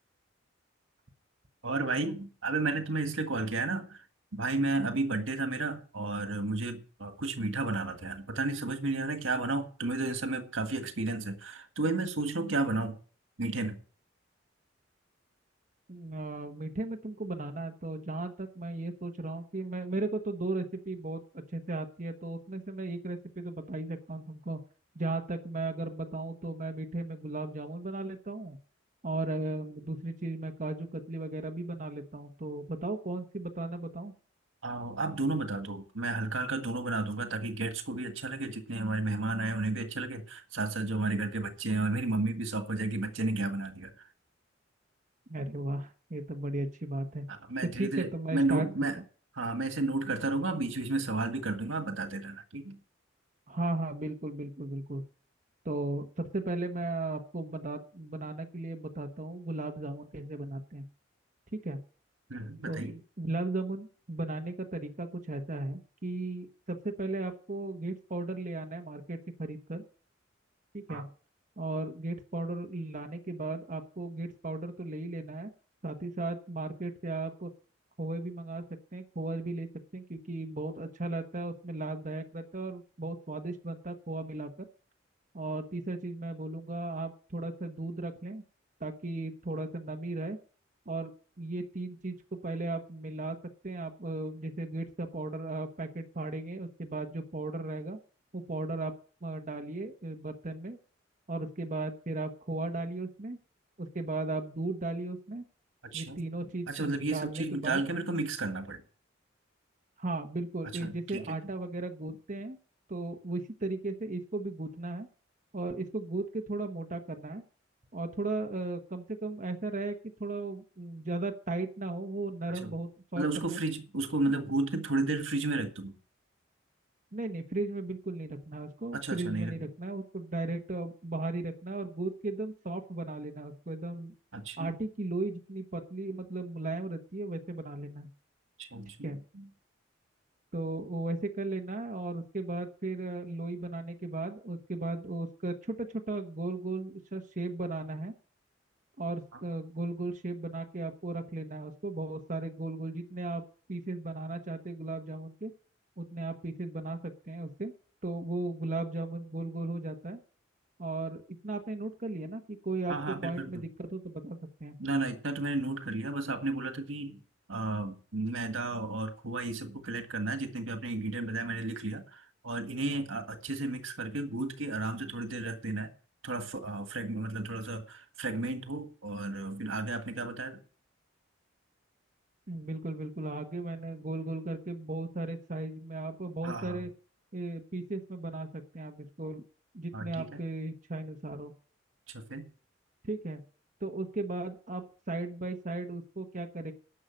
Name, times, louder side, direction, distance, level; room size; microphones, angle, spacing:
voice 1, 1.6-4.0 4.3-13.0 13.4-13.8 34.6-43.9 47.3-49.0 49.3-52.8 62.3-63.0 70.9-71.0 105.8-106.2 106.7-108.8 110.8-111.5 122.6-122.7 123.2-125.9 128.9-129.5 134.3-134.7 138.6-139.5 162.9-163.6 164.8-167.2 167.5-175.9 176.2-180.6 186.4-186.8 189.9-190.4 192.1-192.5, right 2 dB, 90° right, 1.8 m, -33 dB
voice 2, 15.9-24.6 24.9-28.6 29.0-34.1 45.3-47.3 47.7-48.7 53.5-55.0 55.6-60.8 61.5-61.8 62.7-69.8 70.7-71.0 71.6-75.5 75.8-77.5 78.0-78.6 78.9-84.5 85.3-88.4 88.8-90.4 90.9-91.1 91.4-92.1 92.4-93.4 93.6-98.0 98.3-98.9 99.2-100.8 101.3-103.4 103.8-105.4 105.9-107.8 110.0-112.6 112.9-115.1 115.5-117.4 117.9-123.6 127.1-134.1 134.6-138.1 139.0-139.2 140.5-148.1 149.0-153.4 153.7-155.5 156.0-157.7 158.0-160.2 160.8-164.8 182.5-186.9 187.3-189.4 189.7-191.5 193.0-193.4 193.8-196.7, right 2 dB, 40° right, 1.1 m, -36 dB
11.0 x 6.6 x 7.6 m
head